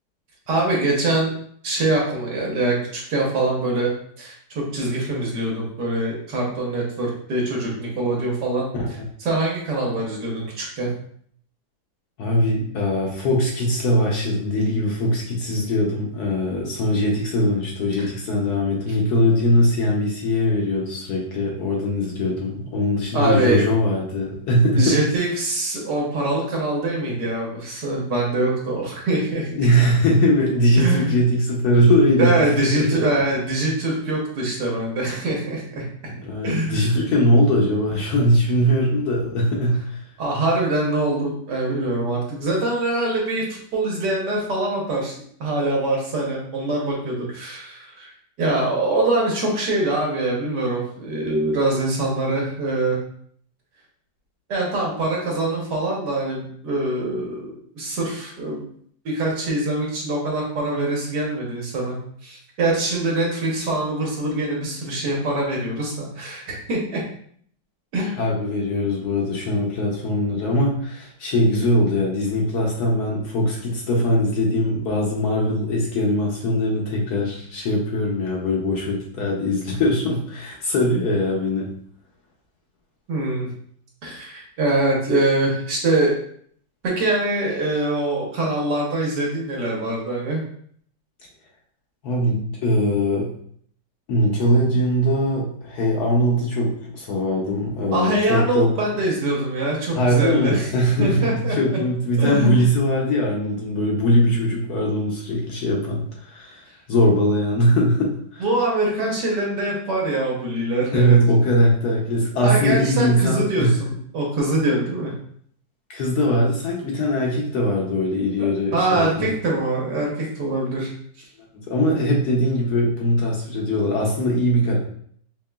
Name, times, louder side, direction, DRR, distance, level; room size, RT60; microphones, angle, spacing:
voice 1, 0.5-1.3 1.6-3.9 4.2-8.7 9.2-10.9 18.9-19.0 23.1-23.7 24.8-29.5 30.8-31.2 32.2-35.8 36.4-36.9 40.2-45.1 45.4-48.1 48.4-53.0 54.5-58.6 59.0-62.0 62.2-67.0 67.9-68.2 83.1-83.5 84.0-86.1 86.8-90.4 97.9-100.7 101.0-101.8 102.2-102.5 108.4-111.2 112.4-115.1 118.4-120.9, right 2 dB, 65° right, -2 dB, 1.5 m, -23 dB
voice 2, 12.2-24.9 29.5-33.0 36.1-40.0 68.2-81.7 92.0-93.3 94.1-98.7 99.9-108.4 110.9-113.8 115.9-119.3 121.7-124.8, equal, 65° left, -1 dB, 1.1 m, -21 dB
4.8 x 2.9 x 2.3 m, 0.62 s
omnidirectional pair, 2.0 m